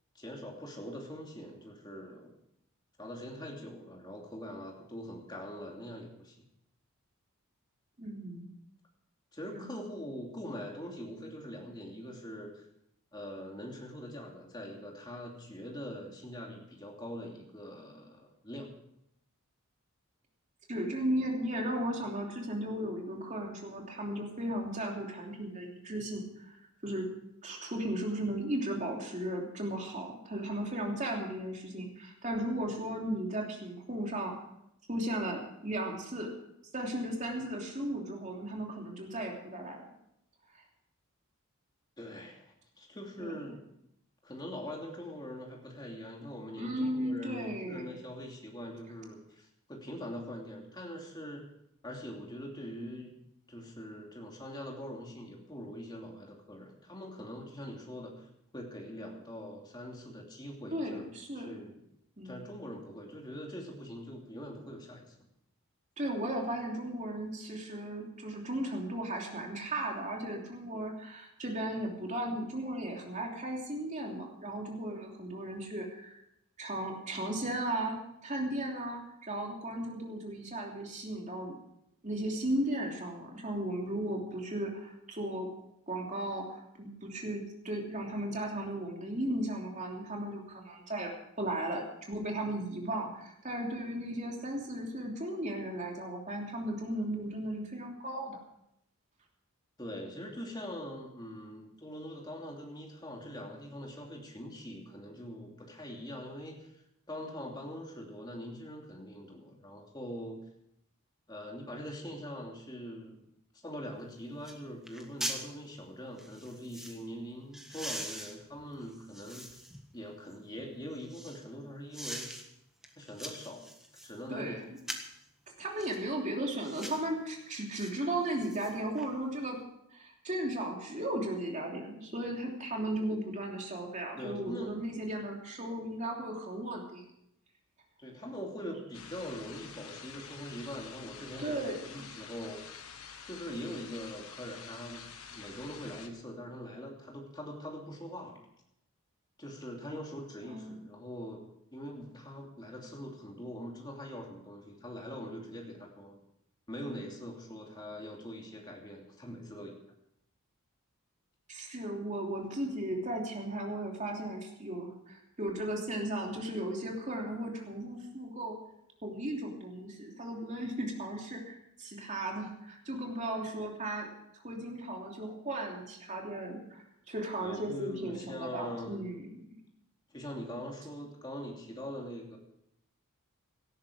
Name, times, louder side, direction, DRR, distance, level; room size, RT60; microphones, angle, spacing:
voice 1, 0.1-2.3 3.0-6.4 9.3-12.7 13.1-18.7 42.0-43.6 44.2-51.5 51.8-53.1 53.5-61.1 61.4-61.8 62.2-65.1 99.8-106.8 107.1-110.4 111.3-113.2 113.6-119.6 119.9-122.3 123.0-123.6 124.0-124.6 134.2-134.8 138.0-142.8 143.2-145.0 145.3-148.4 149.4-151.4 151.7-156.2 156.7-159.8 177.4-179.0 180.1-182.4, equal, 20° left, 0 dB, 2.8 m, -43 dB
voice 2, 8.0-8.5 9.5-9.7 20.7-26.6 26.8-27.1 27.4-34.3 34.9-36.3 36.7-39.8 43.2-43.4 46.6-48.0 60.7-61.5 62.2-62.5 66.0-76.2 76.6-81.6 82.0-85.5 85.9-91.1 91.4-98.4 124.3-124.8 125.6-129.6 129.9-137.0 141.4-142.1 150.4-150.9 161.5-168.6 169.0-174.1 174.4-179.6, right 1 dB, 35° right, 0 dB, 3.1 m, -36 dB
sound 1, 113.9-114.0 114.4-114.6 114.9-115.4 116.2-117.0 117.5-119.8 120.3-121.4 121.9-122.4 122.8-124.2 124.8-125.2 125.8-126.0 126.6-127.1 127.7-127.9 128.3-129.1 129.4-129.5, equal, ahead, 1.5 m, -42 dB
sound 2, 138.9-146.1, left 6 dB, 75° left, 1.6 m, -48 dB
17.5 x 13.0 x 5.1 m, 0.78 s
head